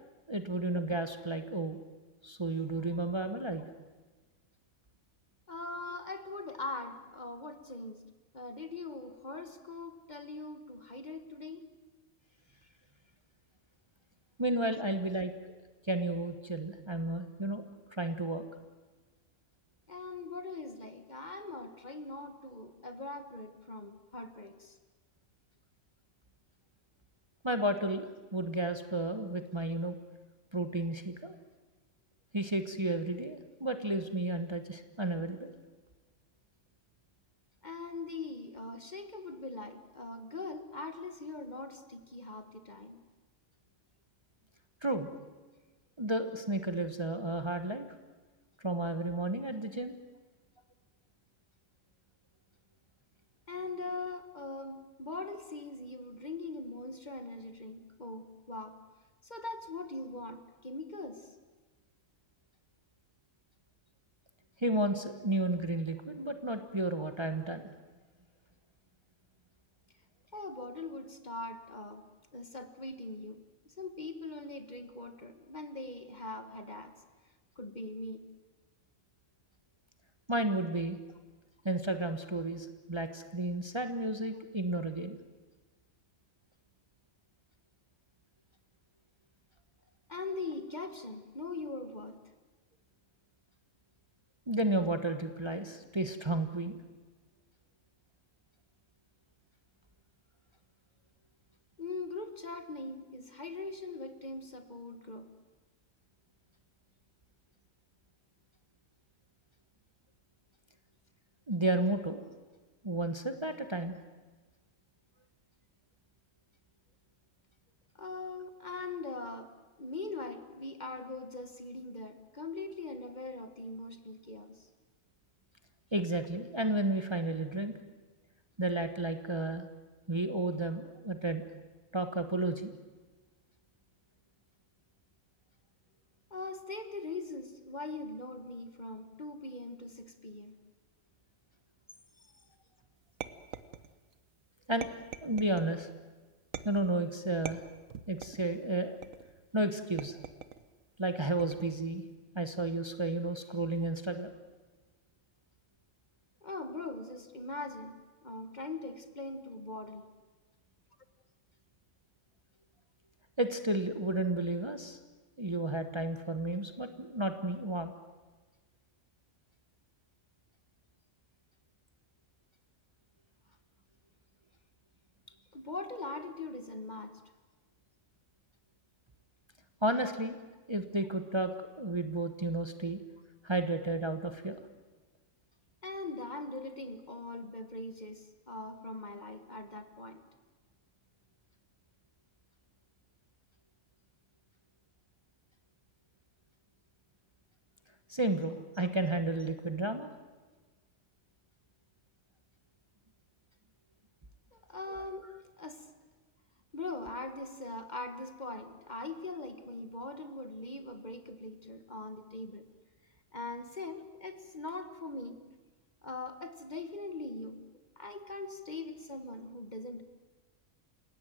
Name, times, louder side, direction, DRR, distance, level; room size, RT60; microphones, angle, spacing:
voice 1, 0.3-1.8 2.2-3.7 14.4-15.3 15.9-17.6 17.9-18.4 27.4-30.0 30.5-31.3 32.3-35.5 44.8-45.2 46.0-47.9 48.6-50.0 64.6-67.6 80.3-81.0 81.6-85.2 94.5-96.8 111.5-112.2 112.8-113.9 125.9-127.7 128.6-129.6 130.1-131.5 131.9-132.7 144.7-144.9 145.2-145.9 146.6-147.6 148.1-149.0 149.5-150.2 151.0-152.0 152.3-154.3 163.4-165.0 165.4-167.9 179.8-180.4 180.7-181.5 181.8-183.0 183.4-184.6 198.1-200.1 204.9-205.0, right 2 dB, 25° right, 7 dB, 1.1 m, -32 dB
voice 2, 5.5-8.0 8.3-11.7 19.9-24.8 37.6-43.0 53.5-58.8 59.2-61.3 70.3-72.1 72.3-76.9 77.6-78.3 90.1-92.2 101.8-105.3 117.9-119.5 119.8-124.7 136.3-140.6 156.4-158.0 158.2-160.1 175.3-177.2 185.8-190.2 204.5-205.9 206.7-212.7 213.3-215.4 216.0-217.7 218.0-220.0, left 3 dB, 35° left, 8 dB, 1.5 m, -41 dB
sound 1, 143.2-144.1 144.8-145.7 146.5-147.0 147.5-148.5 149.0-149.4 150.0-150.6 151.4-151.9, right 7 dB, 90° right, 1.5 m, -43 dB
28.5 x 17.0 x 9.2 m, 1.3 s
omnidirectional pair, 1.3 m